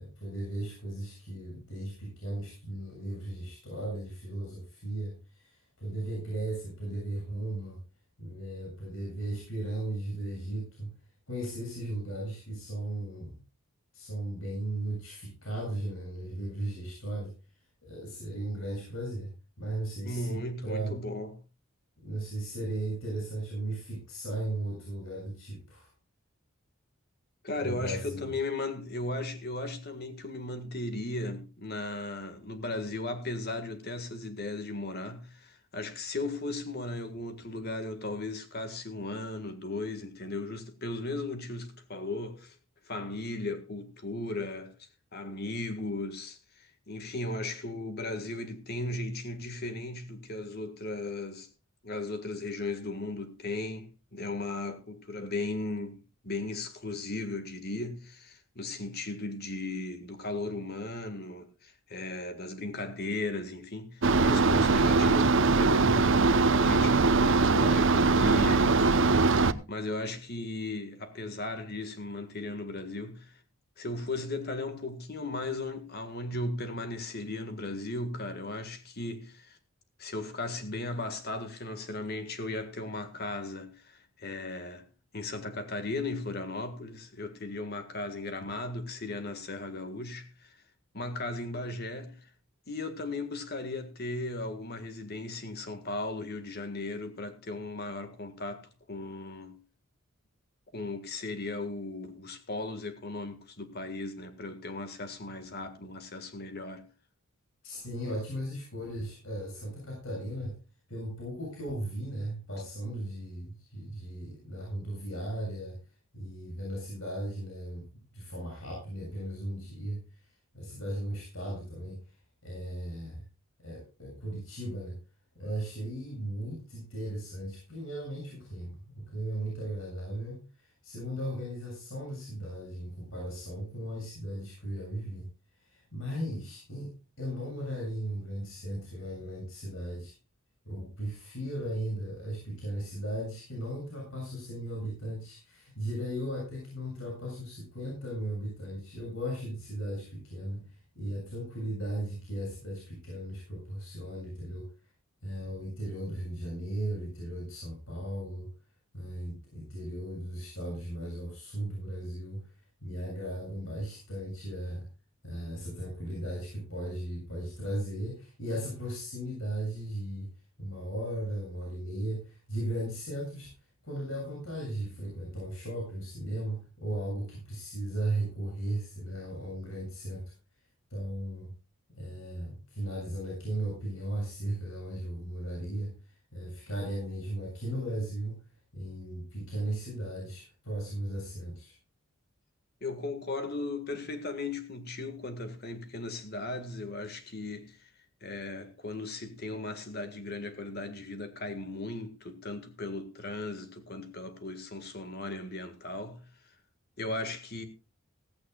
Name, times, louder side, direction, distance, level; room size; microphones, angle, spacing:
voice 1, 0.0-7.8 8.2-10.9 11.3-13.3 13.9-17.3 17.8-19.3 19.6-21.0 22.0-25.9 27.6-28.3 107.6-110.6 110.9-115.8 116.1-117.9 118.1-120.3 120.5-122.0 122.4-123.2 123.6-125.0 125.4-135.3 135.6-136.9 137.2-140.1 140.7-154.7 155.2-158.5 158.9-162.5 162.8-164.9 165.2-170.3 170.6-173.5 173.8-180.3 180.9-181.5 181.9-188.4 188.7-191.8, right 1 dB, 65° left, 7.5 m, -36 dB
voice 2, 20.0-21.4 27.4-42.6 42.8-51.5 51.8-73.4 73.8-79.6 80.0-84.8 85.1-90.6 90.9-92.3 92.7-99.6 100.7-106.9 192.8-197.9 198.2-206.3 207.0-207.6, left 2 dB, 45° left, 1.8 m, -36 dB
sound 1, 64.0-69.5, right 3 dB, 60° right, 0.9 m, -22 dB
16.5 x 15.5 x 2.4 m
head